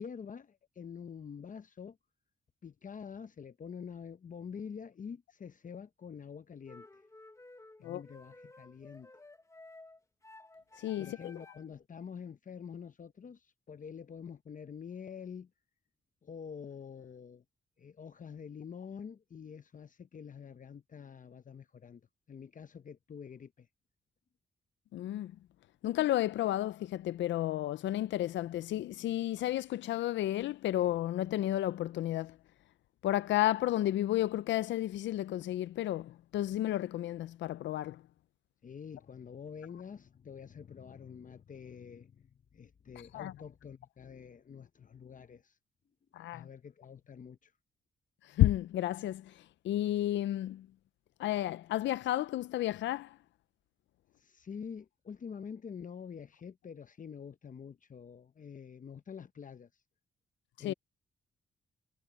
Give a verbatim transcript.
hierba en un vaso picada, se le pone una bombilla y se ceba con agua caliente, en un brebaje caliente. Sí, Por ejemplo, sí. cuando estamos enfermos nosotros, por ahí le podemos poner miel o eh, hojas de limón y eso hace que la garganta vaya mejorando. En mi caso que tuve gripe. Mm. Nunca lo he probado, fíjate, pero suena interesante. Sí, sí, se había escuchado de él, pero no he tenido la oportunidad. Por acá, por donde vivo, yo creo que ha de ser difícil de conseguir, pero entonces sí me lo recomiendas para probarlo. Sí, cuando vos vengas te voy a hacer probar un mate este, autóctono acá de nuestros lugares. Vas a ver que te va a gustar mucho. Gracias. ¿Y eh, has viajado? ¿Te gusta viajar? Sí, últimamente no viajé, pero sí me gusta mucho. Eh, me gustan las playas. Sí.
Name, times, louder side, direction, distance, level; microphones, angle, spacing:
voice 1, 0.0-2.0 2.6-7.0 7.8-9.1 11.0-15.5 16.2-17.4 17.8-22.0 22.3-23.7 38.6-45.6 46.3-47.5 54.2-59.7 60.6-60.7, left 7 dB, 45° left, 0.8 m, -47 dB
sound 1, 6.7-11.8, left 2 dB, 15° left, 1.3 m, -55 dB
voice 2, 10.8-11.3 24.9-25.3 25.8-32.4 33.0-38.0 43.1-43.3 46.1-46.5 48.2-50.7 51.2-53.2 60.6-60.7, left 14 dB, 85° left, 0.5 m, -32 dB
cardioid pair, 65°, 19 cm